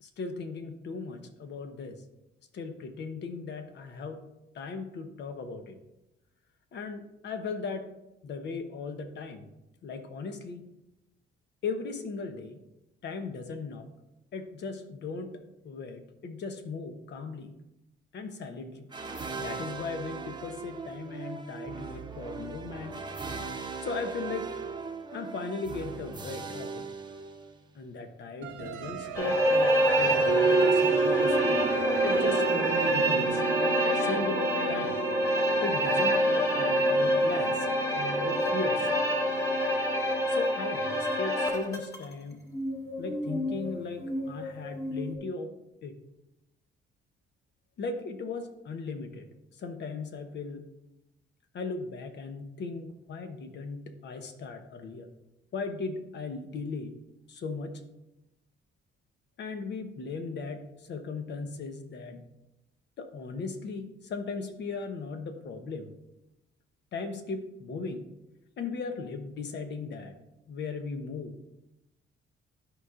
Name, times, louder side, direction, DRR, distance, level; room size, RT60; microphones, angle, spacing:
voice 1, 0.0-2.0 2.5-4.3 4.5-5.8 6.7-7.9 8.2-9.5 9.8-10.7 11.6-12.6 13.0-13.9 14.3-15.3 15.6-17.5 18.1-18.9 19.4-23.0 23.8-24.5 25.1-26.9 27.7-31.6 32.0-33.4 33.9-35.0 35.6-37.7 37.9-38.9 40.3-42.5 43.0-45.5 45.8-45.9 47.8-49.3 49.6-50.7 51.5-55.1 55.5-56.9 57.3-57.8 59.4-62.2 63.0-65.9 66.9-68.1 68.6-70.1 70.5-71.4, left 4 dB, 60° left, 7 dB, 0.9 m, -37 dB
sound 1, 18.9-27.8, right 4 dB, 20° right, 0.8 m, -39 dB
sound 2, 28.4-40.9, right 7 dB, 70° right, 0.8 m, -32 dB
sound 3, 29.1-42.0 42.5-45.1, equal, 15° left, 1.5 m, -27 dB
12.0 x 4.7 x 2.5 m, 0.94 s
cardioid pair, 90°, 20 cm